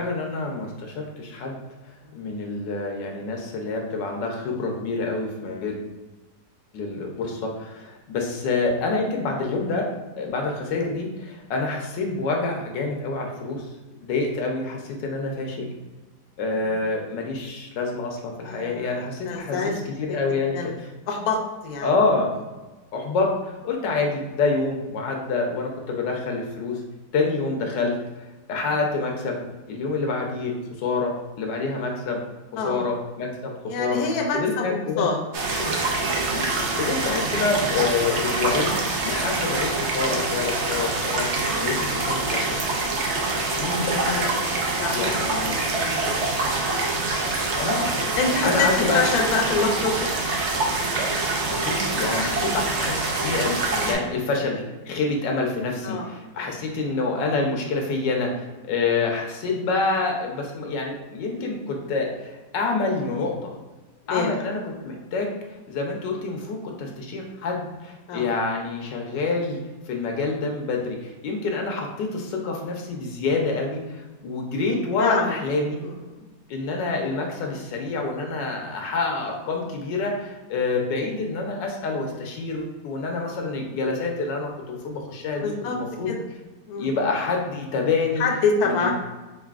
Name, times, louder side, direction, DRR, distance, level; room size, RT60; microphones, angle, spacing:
voice 1, 0.0-1.6 2.1-5.7 6.7-9.9 10.2-13.7 14.0-15.7 16.4-20.9 21.8-22.3 22.9-26.8 27.1-28.0 28.5-29.4 29.7-32.2 32.6-34.0 34.3-35.1 36.3-41.3 41.6-42.8 43.5-44.3 44.8-45.6 47.5-49.0 51.4-63.5 64.1-65.3 65.7-69.6 69.9-75.8 76.5-86.1 86.8-88.2 88.6-88.9, left 3 dB, 85° left, 1 dB, 1.3 m, -27 dB
voice 2, 18.5-19.7 20.1-20.2 20.5-20.8 21.1-21.9 28.6-28.7 32.6-32.8 33.7-35.2 35.4-35.8 41.5-41.9 43.6-43.8 44.8-46.5 47.0-47.3 48.2-50.1 53.7-54.0 55.8-56.5 64.1-64.4 68.1-68.3 75.0-75.4 75.8-76.3 85.4-85.8 86.1-86.2 86.7-87.0 88.2-88.9, left 4 dB, 70° left, 1 dB, 1.0 m, -27 dB
sound 1, 35.3-53.9, right 3 dB, 90° right, 0.6 m, -25 dB
4.8 x 2.6 x 2.4 m, 1.2 s
omnidirectional pair, 1.9 m